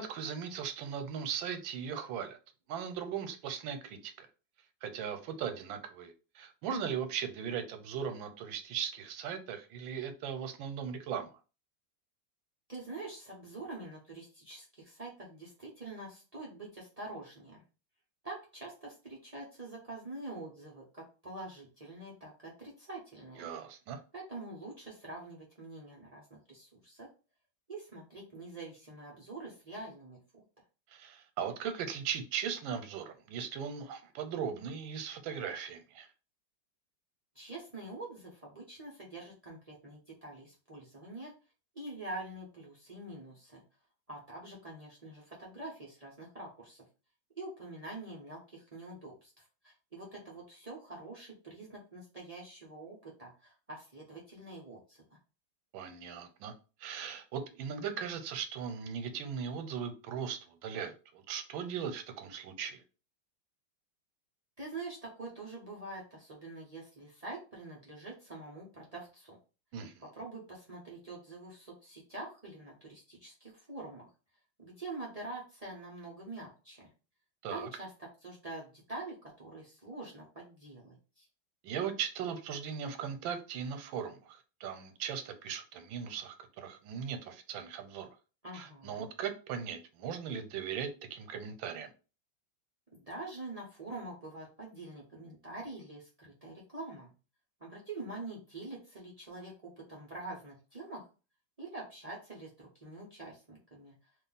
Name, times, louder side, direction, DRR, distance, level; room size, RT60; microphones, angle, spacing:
voice 1, 0.0-2.4 2.7-4.3 4.8-11.3 23.4-24.0 30.9-36.1 55.7-56.5 56.8-60.9 61.3-62.8 69.7-69.9 77.4-77.7 81.6-88.1 88.5-91.9, right 7 dB, 85° right, 7 dB, 1.4 m, -38 dB
voice 2, 12.7-17.6 18.2-23.5 24.1-27.1 27.7-30.4 37.3-41.3 41.7-43.6 44.1-46.8 47.4-55.2 64.6-69.4 70.0-74.1 74.6-76.9 77.5-81.3 88.4-89.0 92.9-97.1 97.6-101.0 101.6-103.9, right 2 dB, 65° right, -5 dB, 0.3 m, -45 dB
3.2 x 2.4 x 3.9 m, 0.34 s
omnidirectional pair, 2.1 m